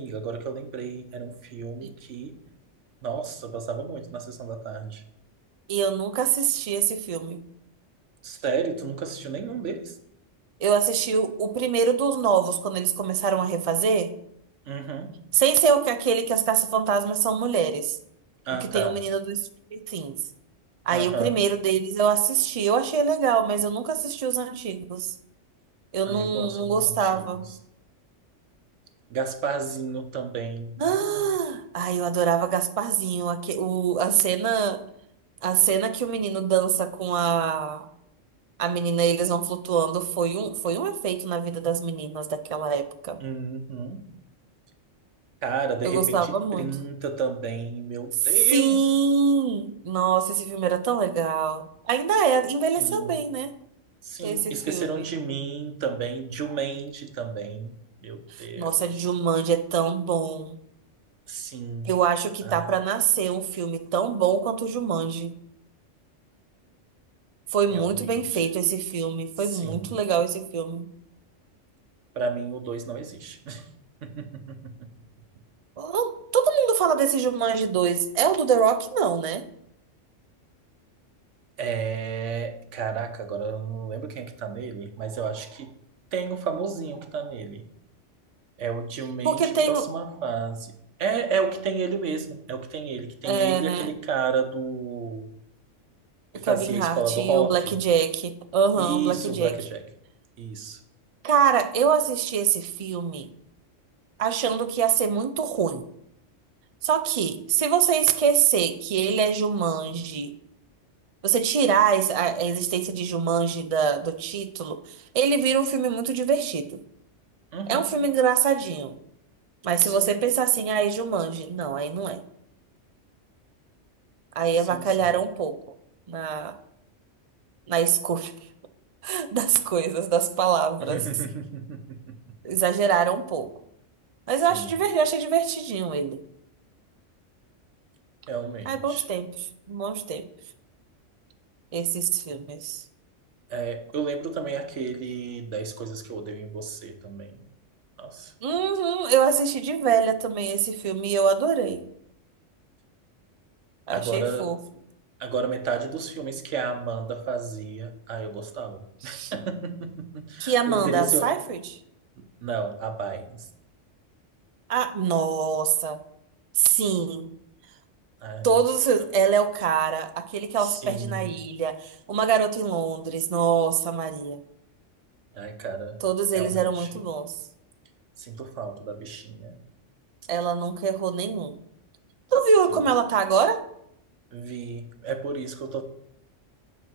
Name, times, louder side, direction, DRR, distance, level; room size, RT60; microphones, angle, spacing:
voice 1, 0.0-2.4 3.0-5.0 8.2-10.0 14.7-15.2 18.4-19.0 20.9-21.4 26.1-27.3 29.1-31.3 43.2-44.0 45.4-48.8 52.8-53.2 54.0-58.9 61.3-61.9 62.4-62.7 67.7-68.5 69.4-69.9 72.1-73.7 74.0-74.9 81.6-85.7 86.1-87.6 88.6-90.7 91.0-95.3 96.3-97.7 98.8-99.9 100.4-100.8 117.5-117.9 119.8-120.2 124.6-124.9 130.8-132.2 134.5-134.7 138.3-139.1 143.5-147.4 148.0-148.3 153.9-154.5 155.2-161.3 162.2-163.5 168.2-168.5 170.6-171.3 175.3-176.0 176.3-176.9 178.2-179.6 184.3-185.8, right 6 dB, 75° right, 8 dB, 1.1 m, -31 dB
voice 2, 5.7-7.4 10.6-14.1 15.3-18.0 18.5-20.1 20.9-25.1 25.9-27.5 30.8-34.8 35.4-37.9 38.6-43.2 45.8-46.7 48.5-53.5 54.2-54.9 58.3-60.6 61.8-65.3 67.5-70.9 75.8-79.4 89.2-89.8 93.2-93.9 96.4-99.5 101.2-103.3 104.2-105.9 106.8-110.3 111.2-116.8 117.7-119.0 119.6-122.2 124.4-125.5 126.1-126.5 127.7-128.3 129.0-131.0 132.4-133.5 134.3-136.2 138.7-140.3 141.7-142.8 148.4-151.8 153.9-154.6 159.0-159.3 160.4-161.8 164.7-166.0 166.6-167.3 168.4-174.4 176.0-177.3 180.3-181.6 182.3-183.6, right 7 dB, 50° right, 9 dB, 0.4 m, -24 dB
8.6 x 4.1 x 6.1 m, 0.75 s
omnidirectional pair, 1.3 m